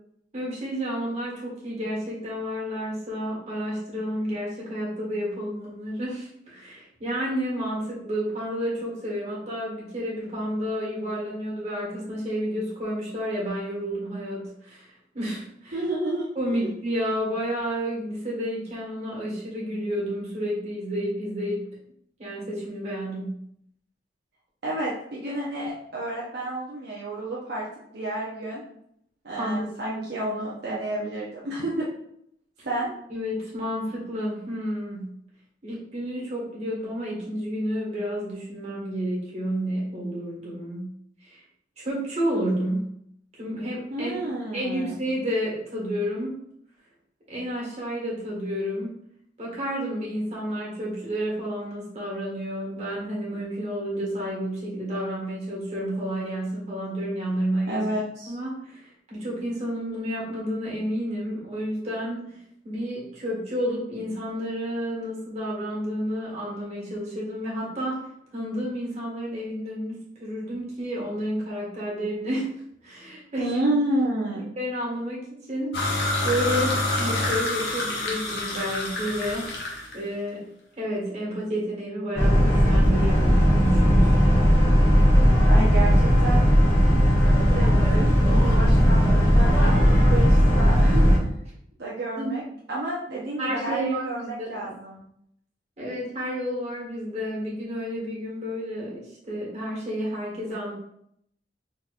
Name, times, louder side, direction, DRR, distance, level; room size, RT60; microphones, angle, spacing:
voice 1, 0.3-15.8 16.3-21.7 22.2-23.4 29.3-30.0 32.6-32.7 33.1-35.2 35.6-40.9 41.2-41.4 41.8-42.9 43.4-46.4 47.3-48.9 49.4-57.9 58.3-62.4 62.6-68.0 68.3-72.5 72.8-73.6 74.6-79.5 79.9-80.4 80.8-84.4 92.2-92.4 93.4-94.5 95.8-100.7, equal, 40° right, -4 dB, 1.7 m, -30 dB
voice 2, 15.7-16.7 24.6-27.6 27.9-28.6 29.2-31.8 32.6-32.9 43.9-45.0 57.7-58.3 73.4-74.4 85.4-86.4 87.2-89.7 90.1-91.1 91.8-92.4 92.7-95.0, right 1 dB, 65° right, -6 dB, 0.8 m, -30 dB
sound 1, 75.7-79.9, left 1 dB, 65° left, 1.0 m, -27 dB
Boat Water vehicle, 82.2-91.2, equal, 15° left, 1.5 m, -17 dB
4.2 x 4.0 x 2.4 m, 0.72 s
head